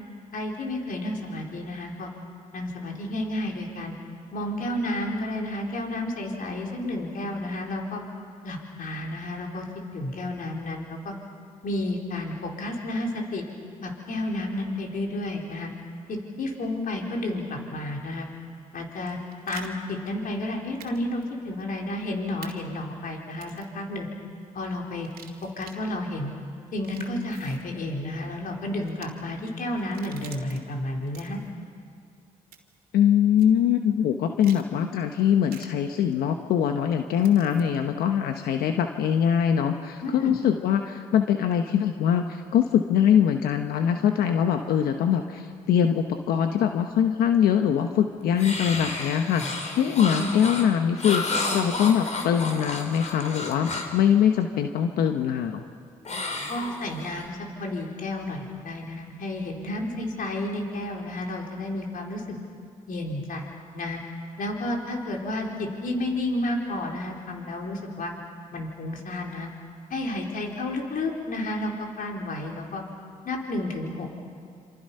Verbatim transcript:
ใครที่ไม่เคยนั่งสมาธินะคะก็นั่งสมาธิง่ายๆโดยการมองแก้วน้ำก็ได้นะคะแก้วน้ำใสๆสักหนึ่งแก้วนะคะแล้วก็หลับตานะคะแล้วก็คิดถึงแก้วน้ำนั้นแล้วก็มีการโฟกัสนะคะสติกับแก้วน้ำนั้นไปเรื่อยๆนะคะจิตที่ฟุ้งไปก็ดึงกลับมานะคะอาจจะตามจิตนั้นไปก็ได้เอ๊ะตอนนี้เราคิดถึงอะไรนะเห็นหนอเห็นหนอไปนะคะสักพักหนึ่งพอเราไปโฟกัสว่าเราเห็นสิ่งนั้นก็จะหายไปเองนะคะแล้วเราก็ดึงกลับมาที่แก้วน้ำเหมือนเดิมอะไรประมาณนี้นะคะ อืมโอ้โฮก็เป็นแบบว่าการที่เหมือนใช้สิ่งรอบตัวเนาะอย่างแก้วน้ำอย่างเงี้ยมันก็หาใช้ได้แบบง่ายๆเนาะก็รู้สึกว่ามันเป็นอะไรที่แบบว่าก็ฝึกง่ายอยู่เหมือนกันตอนแรกเข้าใจว่าแบบเออจะต้องแบบเตรียมอุปกรณ์ที่แบบว่าค่อนข้างเยอะหรือว่าฝึกยากอะไรแบบเนี้ยค่ะแล้วอย่างเงี้ยแก้วน้ำนี่คือเราต้องแบบเติมน้ำไหมคะหรือว่าไม่ไม่จำเป็นต้องเติมน้ำก็ใส่น้ำสักพอดีแก้วหน่อยก็ได้นะให้เห็นน้ำใสๆในแก้วนะคะเราจะได้มีความรู้สึกเย็นใจนะแล้วก็ถ้าเกิดว่าจิตที่ไม่นิ่งมากพอนะคะทำแล้วรู้สึกว่ามันฟุ้งซ่านนะให้หายใจเข้าลึกๆนะคะแล้วก็กลั้นไว้แล้วก็นับหนึ่งถึงหก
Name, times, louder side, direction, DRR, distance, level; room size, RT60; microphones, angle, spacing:
voice 1, 0.3-2.1 2.5-3.9 4.3-8.0 8.4-9.7 9.9-11.1 11.6-13.4 13.8-15.7 16.1-18.3 18.7-19.2 19.5-24.1 24.5-25.1 25.6-26.3 26.7-31.4 40.0-40.3 50.1-50.4 56.5-62.4 62.9-63.5 63.7-64.0 64.4-68.1 68.5-69.5 69.9-72.8 73.2-74.1, left 1 dB, 65° left, 0 dB, 4.1 m, -31 dB
sound 1, 18.9-19.7 20.8-21.0 21.2-21.3 22.4-22.5 23.3-23.7 24.9-25.8 26.7-27.6 28.8-29.1 29.8-30.6 31.0-31.5 32.5-32.8 33.4-33.5 34.4-34.7 35.5-35.7 37.2-37.6, right 8 dB, 75° right, 2.5 m, -47 dB
voice 2, 32.9-49.4 49.8-51.2 51.5-55.6, left 9 dB, 80° left, 6 dB, 1.1 m, -23 dB
sound 2, 48.4-54.0 56.1-57.2, left 3 dB, 45° left, 3.9 m, -31 dB
27.5 x 27.0 x 5.6 m, 2.2 s
supercardioid pair, 55°, 16 cm